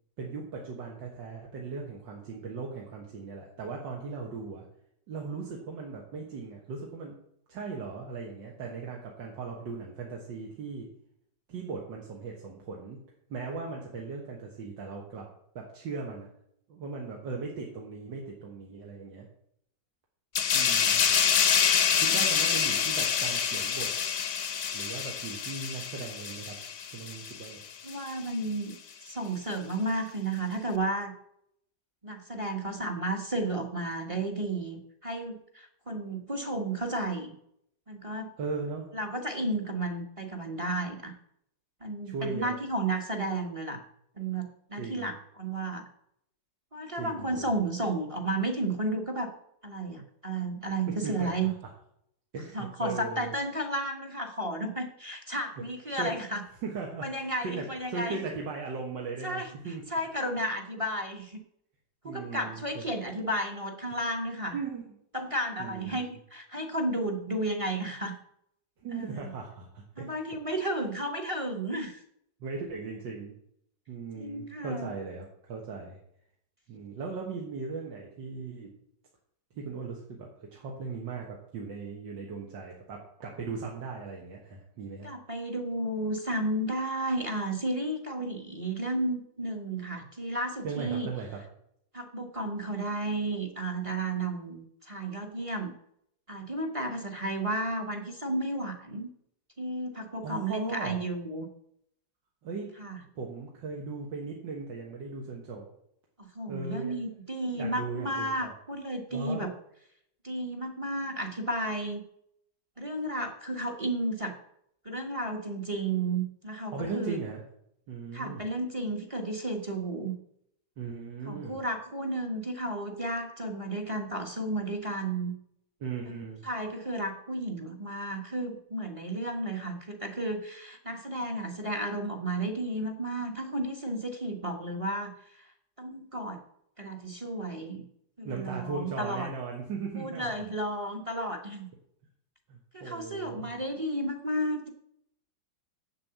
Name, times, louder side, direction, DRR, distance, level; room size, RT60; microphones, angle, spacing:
voice 1, 0.2-4.7 5.1-7.1 7.5-10.9 11.5-13.0 13.3-15.3 15.6-16.3 16.7-19.3 20.5-21.1 22.0-23.9 24.7-26.6 26.9-27.6 38.4-38.9 42.1-42.5 44.8-45.1 47.0-47.5 50.9-51.5 52.3-53.3 55.9-56.2 56.6-57.0 57.4-59.8 62.0-62.8 64.5-64.8 65.6-66.1 68.8-70.2 72.4-73.3 73.9-76.0 76.7-78.7 79.6-85.1 90.6-91.4 100.2-101.0 102.4-102.7 103.2-105.7 106.5-106.9 107.5-108.5 109.1-109.5 116.7-117.4 117.9-118.4 120.8-121.6 125.8-126.4 138.3-140.3 142.5-143.5, right 4 dB, 80° right, -1 dB, 2.1 m, -38 dB
sound 1, 20.3-27.5 27.9-28.1, left 7 dB, 55° left, 0.9 m, -27 dB
voice 2, 27.8-28.7 29.0-31.1 32.0-37.3 37.9-38.3 38.9-41.2 41.8-43.8 44.2-45.9 46.7-49.3 49.6-51.5 52.5-56.4 57.0-58.2 59.2-61.4 62.0-64.6 65.1-68.2 68.9-69.3 70.0-72.0 74.1-74.9 85.0-91.1 91.9-95.7 96.3-99.1 99.6-101.5 102.8-103.0 106.2-109.5 110.2-112.0 112.8-114.4 114.8-117.2 118.1-120.1 121.2-125.3 126.1-135.5 135.8-136.4 136.8-137.8 138.2-139.3 139.9-141.7 142.7-144.7, right 1 dB, 20° right, 4 dB, 1.0 m, -33 dB
7.8 x 7.5 x 6.8 m, 0.72 s
omnidirectional pair, 2.0 m